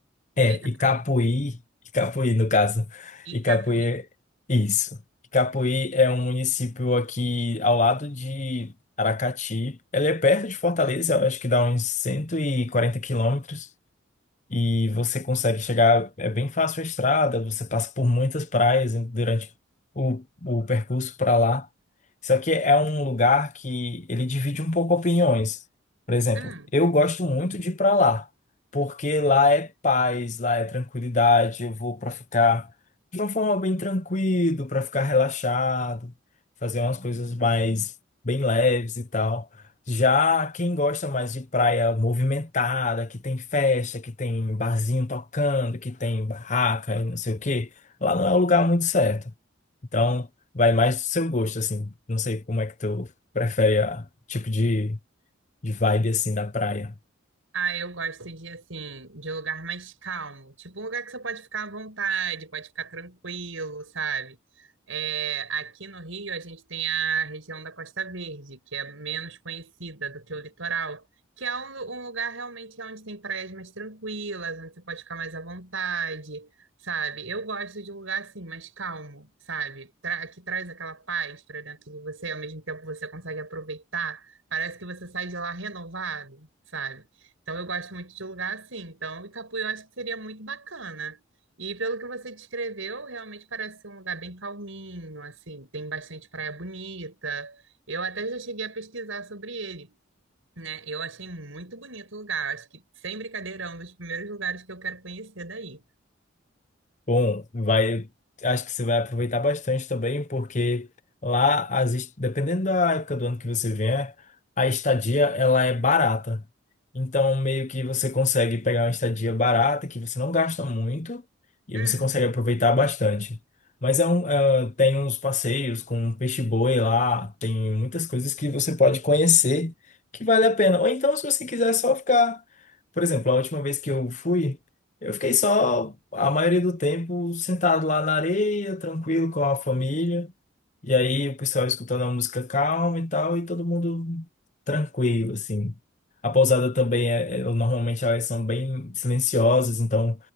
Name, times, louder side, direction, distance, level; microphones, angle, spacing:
voice 1, 0.4-1.6 1.9-4.0 4.5-5.0 5.3-8.7 9.0-13.7 14.5-19.5 20.0-21.7 22.2-25.6 26.1-26.4 26.7-28.3 28.7-32.7 33.1-36.1 36.6-37.9 38.2-39.5 39.9-47.7 48.0-49.2 49.9-50.3 50.5-53.1 53.3-55.0 55.6-56.9 107.1-108.1 108.4-110.9 111.2-114.1 114.6-116.4 116.9-121.2 121.7-123.4 123.8-129.7 130.2-132.4 133.0-134.6 135.0-140.3 140.8-144.2 144.7-145.7 146.2-150.2, left 3 dB, 35° left, 0.9 m, -23 dB
voice 2, 3.2-3.9 26.3-26.7 57.5-71.1 71.4-76.5 76.8-91.2 91.6-97.6 97.9-100.0 100.6-105.8 121.7-122.1, right 5 dB, 80° right, 6.0 m, -34 dB
head